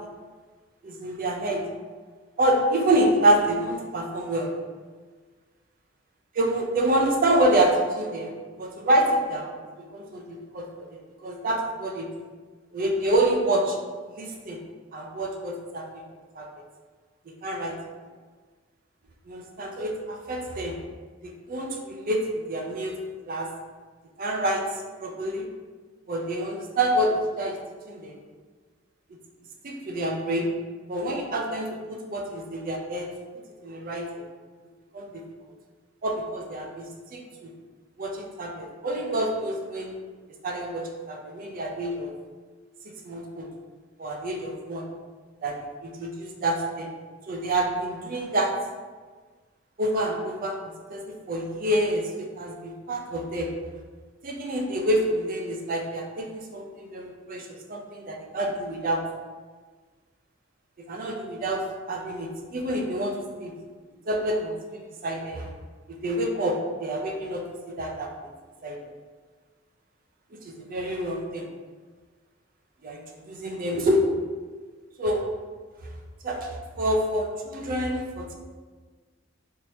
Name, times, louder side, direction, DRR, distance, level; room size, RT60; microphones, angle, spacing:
voice 1, 0.8-1.6 2.4-4.5 6.4-8.3 8.6-9.5 9.9-10.7 11.2-12.3 12.7-13.8 14.2-14.6 14.9-16.0 16.3-16.5 17.4-17.8 19.3-20.8 21.2-23.0 23.3-23.5 24.2-24.7 25.0-25.5 26.1-27.6 27.9-28.2 29.6-30.5 30.9-33.1 33.6-34.1 34.9-35.1 36.0-36.9 37.1-37.5 38.0-40.0 40.4-42.1 43.0-43.5 44.0-44.8 45.4-46.9 47.3-48.5 49.8-50.5 50.9-53.5 54.2-59.0 60.9-63.5 64.1-65.5 66.0-67.4 67.8-68.1 68.6-68.8 70.7-71.5 72.8-73.0 73.3-74.0 75.0-75.3 76.2-76.5 76.8-78.3, right 1 dB, 45° right, 1 dB, 0.5 m, -27 dB
3.6 x 2.9 x 2.7 m, 1.4 s
head